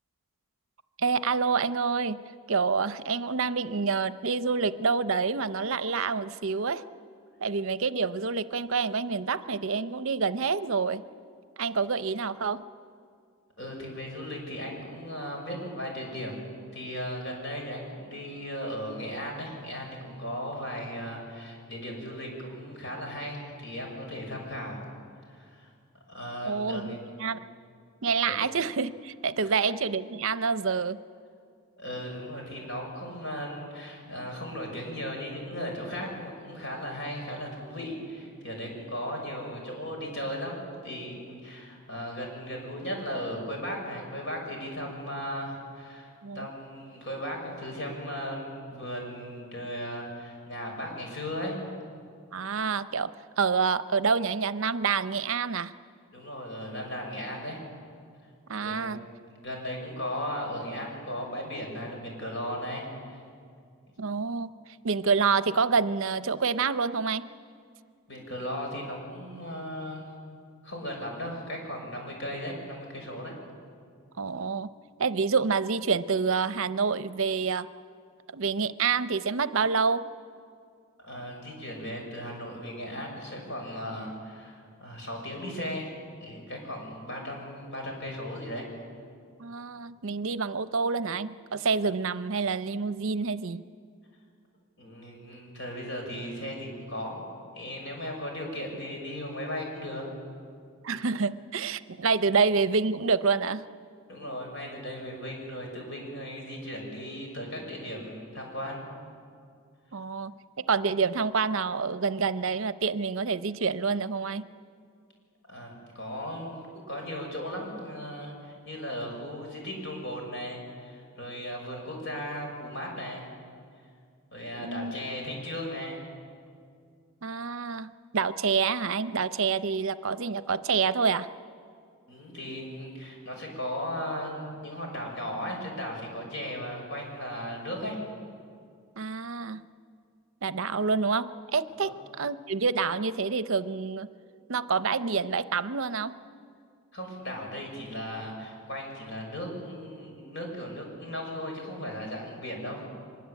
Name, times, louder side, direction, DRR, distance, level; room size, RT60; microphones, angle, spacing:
voice 1, 1.0-6.8 7.4-11.0 11.6-12.6 26.5-26.9 27.2-27.4 28.0-31.0 46.2-46.5 52.3-53.1 53.4-55.7 58.5-59.0 64.0-64.5 64.8-67.2 74.2-74.7 75.0-77.7 78.3-80.0 89.4-93.6 100.8-103.7 109.9-114.4 124.6-124.9 127.2-131.3 139.0-139.6 140.4-141.9 142.2-144.1 144.5-146.2, right 5 dB, 65° right, 14 dB, 0.7 m, -27 dB
voice 2, 13.6-16.4 16.7-24.8 25.3-25.7 26.1-27.0 28.2-28.4 29.4-29.5 31.8-40.5 40.8-51.6 56.1-57.6 58.6-59.2 59.4-63.2 68.1-70.1 70.6-73.3 81.0-85.9 86.2-88.7 94.8-97.2 97.5-100.1 104.1-108.8 115.5-123.3 124.3-126.0 132.1-138.0 141.8-141.9 146.9-152.9, equal, 55° left, 1 dB, 6.5 m, -36 dB
24.5 x 22.0 x 8.4 m, 2.2 s
head